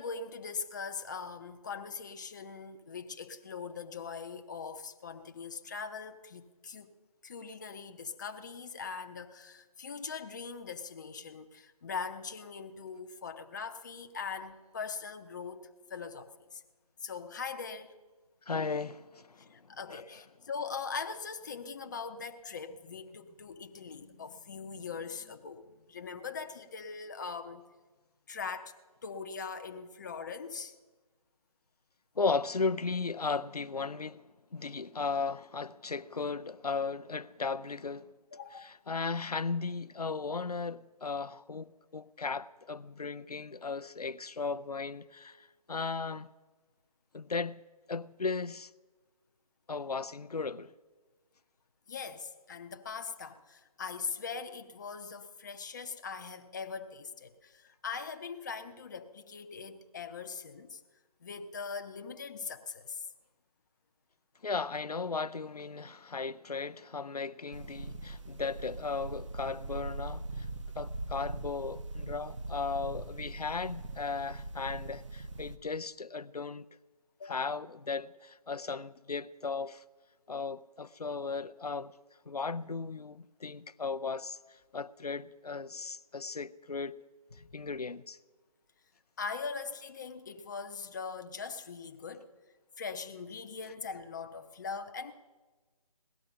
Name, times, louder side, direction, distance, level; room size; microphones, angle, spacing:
voice 1, 0.0-6.9 7.2-15.6 15.9-16.6 17.0-17.9 19.5-27.6 28.3-28.7 29.0-30.7 38.3-38.7 51.9-60.8 61.2-63.1 77.2-77.5 87.4-87.5 89.2-92.3 92.8-95.1, left 5 dB, 30° left, 0.8 m, -41 dB
voice 2, 18.5-19.3 19.9-20.0 32.2-34.2 34.5-38.1 38.6-46.3 47.1-47.6 47.9-48.7 49.7-50.7 64.4-70.4 70.8-76.6 77.2-79.8 80.3-81.9 82.3-84.4 84.7-87.0 87.5-88.2, left 4 dB, 75° left, 0.6 m, -36 dB
sound 1, 67.5-75.6, right 2 dB, 50° right, 1.1 m, -41 dB
17.5 x 13.0 x 5.4 m
figure-of-eight pair, 150°, 20 cm